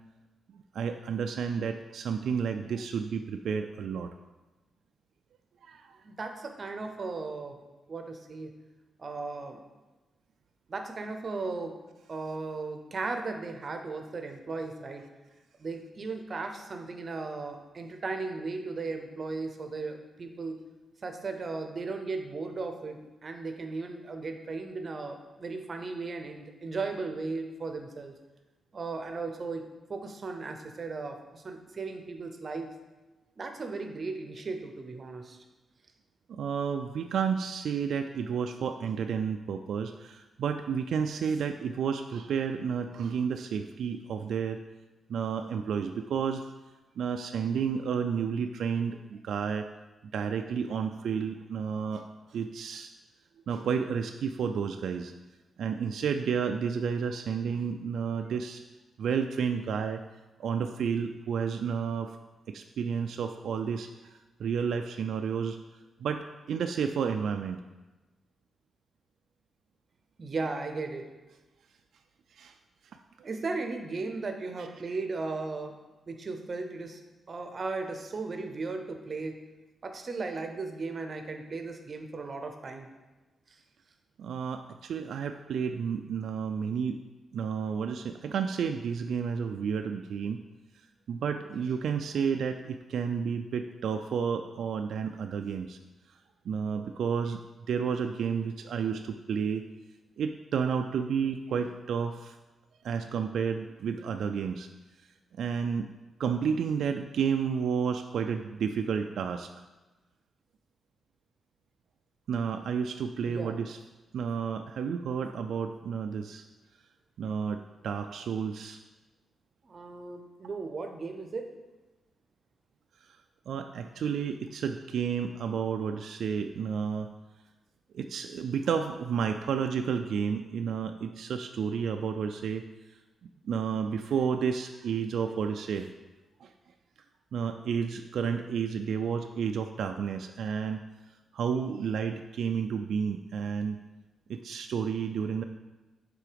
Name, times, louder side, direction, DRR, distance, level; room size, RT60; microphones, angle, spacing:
voice 1, 0.5-4.1 5.6-6.0 36.3-44.6 45.1-46.4 47.0-49.7 50.1-52.0 52.3-52.9 53.5-55.1 55.6-58.6 59.0-60.0 60.4-62.1 62.5-65.6 66.0-67.6 72.4-72.5 84.2-87.0 87.3-90.4 91.1-95.8 96.5-97.4 97.7-99.6 100.2-102.4 102.8-104.7 105.4-105.9 106.2-109.5 112.3-113.8 114.1-116.4 117.2-118.8 123.5-127.1 127.9-132.6 133.4-135.9 136.4-136.5 137.3-140.8 141.3-143.8 144.3-145.4, right 6 dB, 75° right, 5 dB, 0.3 m, -31 dB
voice 2, 6.0-7.6 7.9-8.5 9.0-9.6 10.7-11.8 12.1-15.1 15.6-20.6 21.0-28.1 28.7-29.6 29.9-32.7 33.4-35.4 70.2-71.1 73.2-75.7 76.1-77.0 77.3-79.4 79.8-82.9 113.2-113.6 119.6-121.5, right 3 dB, 35° right, 6 dB, 0.7 m, -36 dB
7.5 x 3.9 x 5.0 m, 1.1 s
wide cardioid pair, 155°, 0 cm